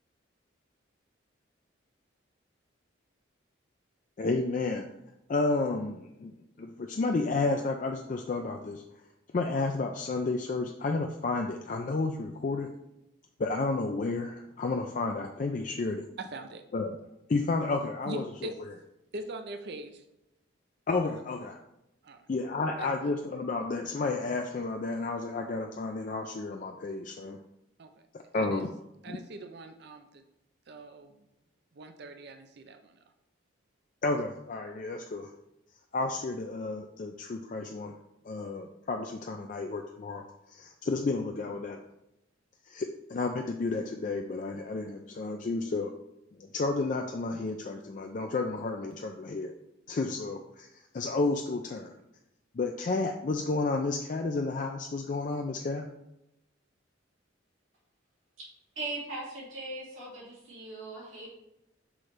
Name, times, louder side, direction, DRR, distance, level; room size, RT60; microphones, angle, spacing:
voice 1, 4.2-4.9 5.3-8.8 9.3-12.7 13.4-16.0 16.7-17.0 17.3-18.5 20.9-21.6 22.3-27.4 28.3-28.7 29.1-29.2 34.0-35.3 35.9-37.9 38.2-41.8 42.7-45.9 46.4-49.5 49.9-51.9 52.5-55.9, left 3 dB, 40° left, 3 dB, 0.4 m, -31 dB
voice 2, 16.2-16.6 18.0-18.6 19.1-20.1 22.0-22.2 22.8-22.9 27.8-27.9 28.3-28.6 29.0-30.2 30.7-31.3 31.7-33.0, right 2 dB, 55° right, 7 dB, 0.5 m, -42 dB
voice 3, 58.8-61.3, right 2 dB, 90° right, -5 dB, 2.2 m, -39 dB
6.1 x 3.2 x 4.9 m, 0.86 s
head